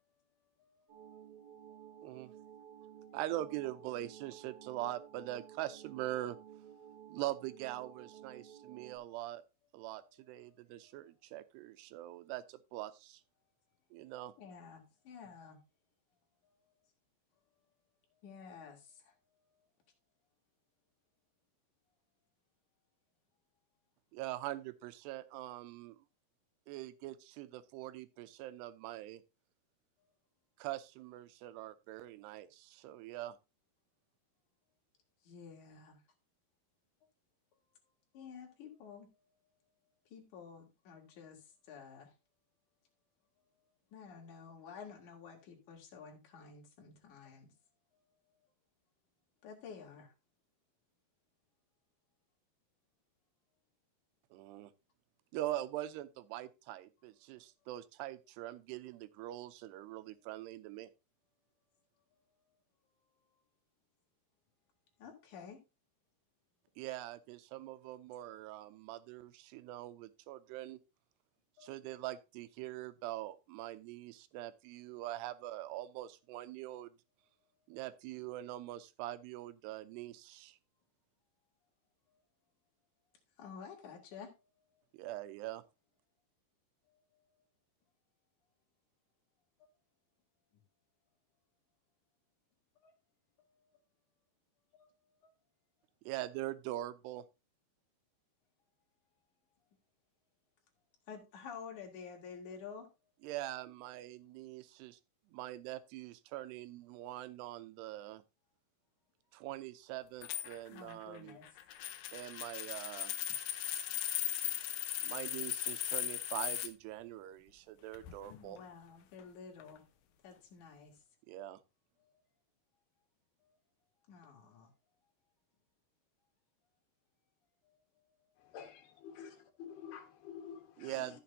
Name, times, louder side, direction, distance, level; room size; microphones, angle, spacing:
sound 1, 0.9-9.0, right 9 dB, 65° right, 2.8 m, -54 dB
voice 1, 3.1-6.4 7.1-9.4 9.7-13.2 13.9-14.3 24.1-26.0 26.7-29.2 30.6-33.4 54.3-54.7 55.3-60.9 66.8-70.8 71.6-76.9 77.7-80.6 84.9-85.6 96.1-97.3 103.2-105.0 105.3-108.2 109.3-111.4 112.1-113.1 115.0-118.6 121.3-121.6 130.8-131.2, right 15 dB, 80° right, 2.7 m, -43 dB
voice 2, 14.4-15.6 18.2-19.1 35.2-36.0 38.1-39.1 40.1-41.4 41.7-42.1 43.9-47.5 49.4-50.1 65.0-65.6 71.6-71.7 83.4-84.3 92.8-92.9 94.8-94.9 95.2-95.3 101.1-102.9 110.7-111.5 118.3-119.8 120.2-120.9 124.1-124.7, left 6 dB, 50° left, 3.4 m, -51 dB
sound 2, 110.2-116.7 117.9-118.6 119.6-119.8, left 11 dB, 85° left, 1.9 m, -38 dB
voice 3, 128.4-131.2, left 8 dB, 70° left, 3.4 m, -50 dB
14.5 x 6.9 x 2.7 m
omnidirectional pair, 5.0 m